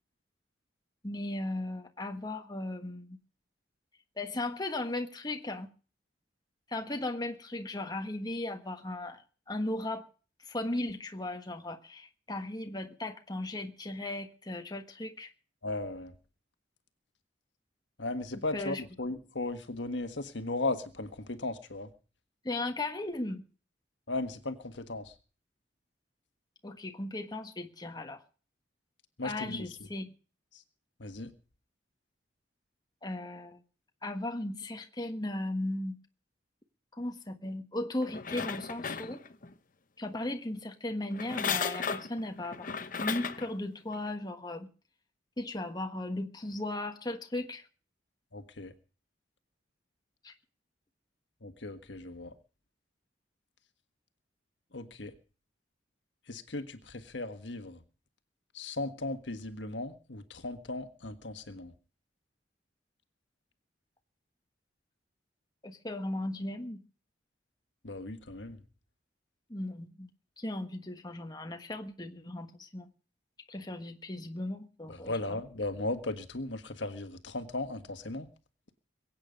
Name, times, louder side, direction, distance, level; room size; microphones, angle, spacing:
voice 1, 1.0-3.2 4.2-5.7 6.7-9.2 9.5-10.1 10.4-15.3 18.3-18.8 22.4-23.4 26.6-28.2 29.2-30.1 33.0-33.6 34.0-36.0 36.9-39.2 40.0-42.7 43.0-44.7 45.4-47.7 50.2-50.3 65.6-66.8 69.5-70.1 70.4-72.9 73.5-75.4, left 1 dB, 20° left, 1.4 m, -36 dB
voice 2, 15.6-16.1 18.0-21.9 24.1-25.1 29.2-29.7 31.0-31.3 48.3-48.7 51.4-52.3 54.7-55.1 56.3-57.8 58.5-61.7 67.8-68.6 74.9-78.3, left 2 dB, 70° left, 1.6 m, -36 dB
sound 1, 38.0-39.5 41.1-43.5 44.1-44.2, left 6 dB, 45° left, 0.9 m, -35 dB
22.5 x 8.9 x 5.2 m
head